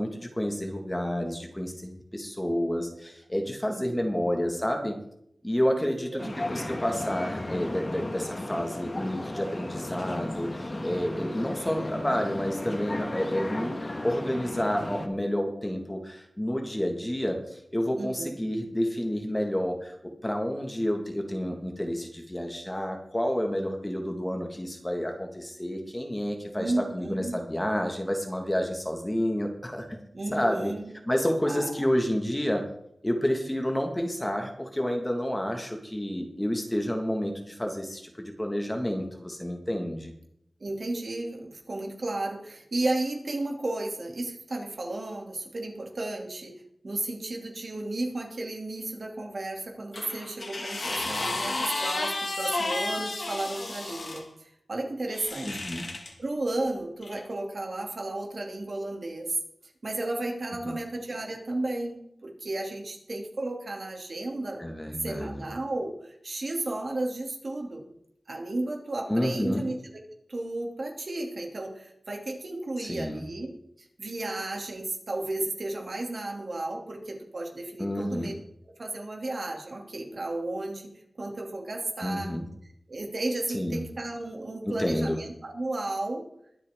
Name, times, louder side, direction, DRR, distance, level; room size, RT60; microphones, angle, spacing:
voice 1, 0.0-5.0 5.4-13.7 14.0-29.9 30.3-30.7 31.1-32.6 33.0-40.1 55.4-55.9 60.6-60.8 64.6-65.4 69.1-69.6 72.8-73.3 77.8-78.3 82.0-82.4 83.5-83.8 84.8-85.2, equal, 15° left, 3 dB, 1.8 m, -29 dB
voice 2, 3.7-4.2 5.8-6.3 11.3-11.9 18.0-18.5 26.6-27.4 30.1-30.9 31.5-31.7 40.6-46.5 46.8-55.9 56.2-59.4 59.8-64.6 65.0-67.8 68.3-69.7 70.3-73.5 73.8-78.3 78.8-80.9 81.2-82.3 82.9-86.2, right 2 dB, 60° right, 1 dB, 2.6 m, -33 dB
sound 1, 6.2-15.1, left 1 dB, 35° left, 1.5 m, -35 dB
sound 2, 49.9-54.2 55.1-56.1 57.0-57.2, left 2 dB, 65° left, 2.0 m, -32 dB
22.0 x 8.3 x 3.7 m, 0.75 s
wide cardioid pair, 95°, 0 cm